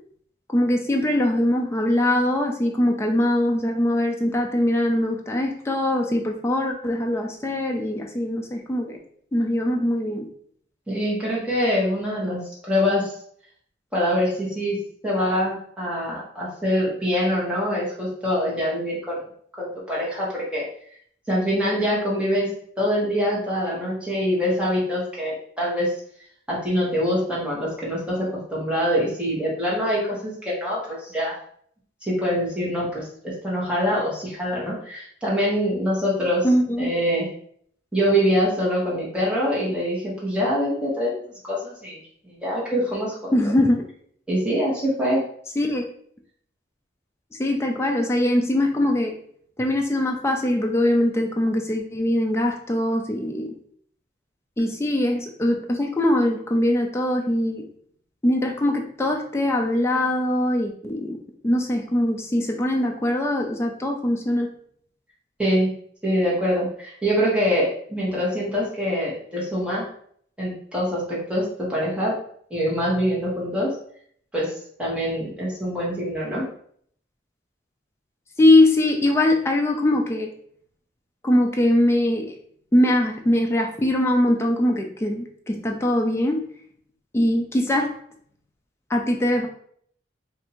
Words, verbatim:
Como que siempre los hemos hablado así como calmados, o sea, como a ver, sentate, mira, no me gusta esto, sí, por favor, déjalo hacer y así, no sé, es como que nos llevamos muy bien. Sí, creo que una de las pruebas para ver si sí se va a hacer bien o no es justo ya vivir con, con tu pareja, porque si al final ya convives todo el día, toda la noche y ves hábitos que tal vez a ti no te gustan o a los que no estás acostumbrado y si de plano hay cosas que no, pues ya sí puedes decir, no, pues esto no jala o sí jala, ¿no? También nosotros, Ujú. eh, yo vivía solo con mi perro y le dije, pues ya, vente, tráete tus cosas y, y ya que fuimos juntos. Y sí, así fue. Sí, sí, tal cual, o sea, y encima es como que termina siendo más fácil porque obviamente como que se dividen gastos y, y sí, es, o sea, es como conviene a todos y mientras como que todo esté hablado y, y no sé, es como si se ponen de acuerdo, o sea, todo funciona. Sí, sí, de acuerdo. Yo creo que mientras sientas que te suma en todos aspectos tu pareja y más viviendo juntos, pues también es un buen signo, ¿no? Sí, sí, igual algo como que, como que me, me, a- me reafirma un montón como que, que, que está todo bien y quizás a ti te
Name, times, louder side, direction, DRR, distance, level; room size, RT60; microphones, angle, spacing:
voice 1, 0.5-9.0 9.3-10.3 36.4-36.9 43.3-43.8 45.6-45.9 47.4-49.2 49.6-53.5 54.6-57.6 58.2-61.2 61.4-64.5 78.4-80.3 81.2-82.3 82.7-86.4 87.1-87.9 88.9-89.5, left 1 dB, 15° left, 1 dB, 0.4 m, -22 dB
voice 2, 10.9-13.1 13.9-14.8 15.0-19.2 19.6-20.6 21.3-22.5 22.8-25.9 26.5-31.4 32.0-36.5 36.8-37.3 37.9-43.3 44.3-45.2 65.4-65.7 66.0-69.8 70.4-72.1 72.5-73.7 74.3-74.5 74.8-76.4, equal, 5° right, -6 dB, 1.2 m, -24 dB
2.7 x 2.6 x 4.2 m, 0.62 s
head